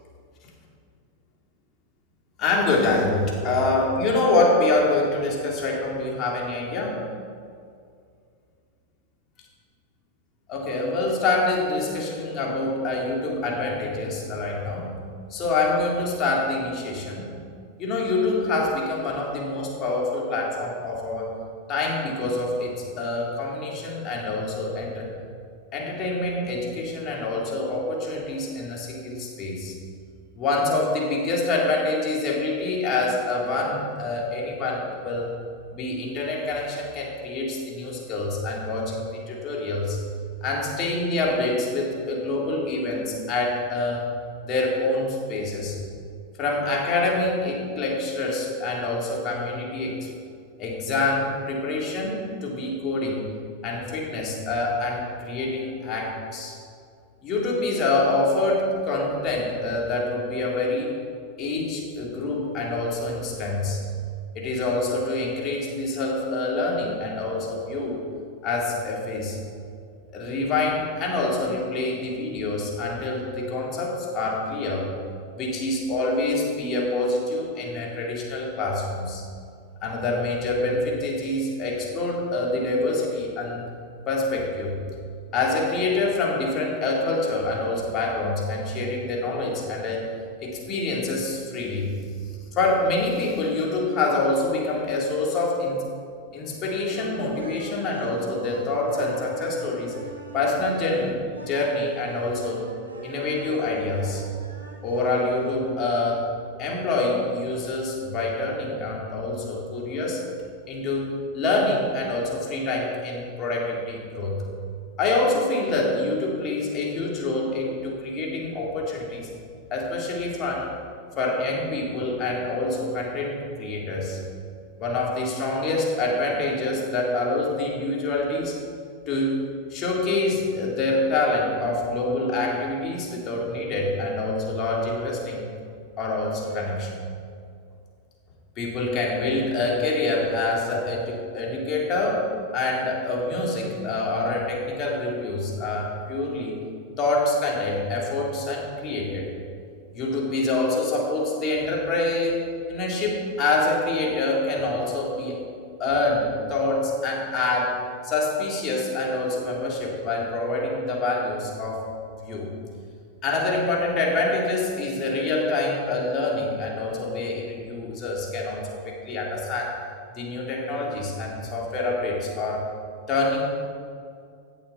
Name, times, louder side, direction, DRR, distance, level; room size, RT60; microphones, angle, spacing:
voice 1, 2.4-7.0 10.5-15.0 15.3-17.4 17.8-21.3 21.7-25.1 25.7-29.8 30.4-35.3 35.7-40.0 40.4-44.1 44.4-45.8 46.4-50.1 50.6-53.3 53.6-56.5 57.2-60.9 61.4-63.8 64.3-68.0 68.4-69.4 70.1-74.9 75.3-79.2 79.8-83.6 84.1-84.8 85.3-90.1 90.4-92.0 92.5-95.8 96.3-99.9 100.3-102.6 103.0-104.2 104.8-106.3 106.6-110.2 110.7-114.4 115.0-119.3 119.7-120.7 121.2-124.2 124.8-128.5 129.1-129.4 129.7-135.5 136.0-137.1 138.6-142.3 142.5-146.5 147.0-149.3 149.9-152.4 152.7-155.4 155.8-161.8 162.1-162.5 163.2-169.8 170.2-172.7 173.1-173.4, left 2 dB, 35° left, -2 dB, 3.6 m, -26 dB
sound 1, 96.6-105.8, right 2 dB, 80° right, 2.3 m, -41 dB
16.0 x 12.0 x 4.3 m, 2.3 s
figure-of-eight pair, 90°, 0 cm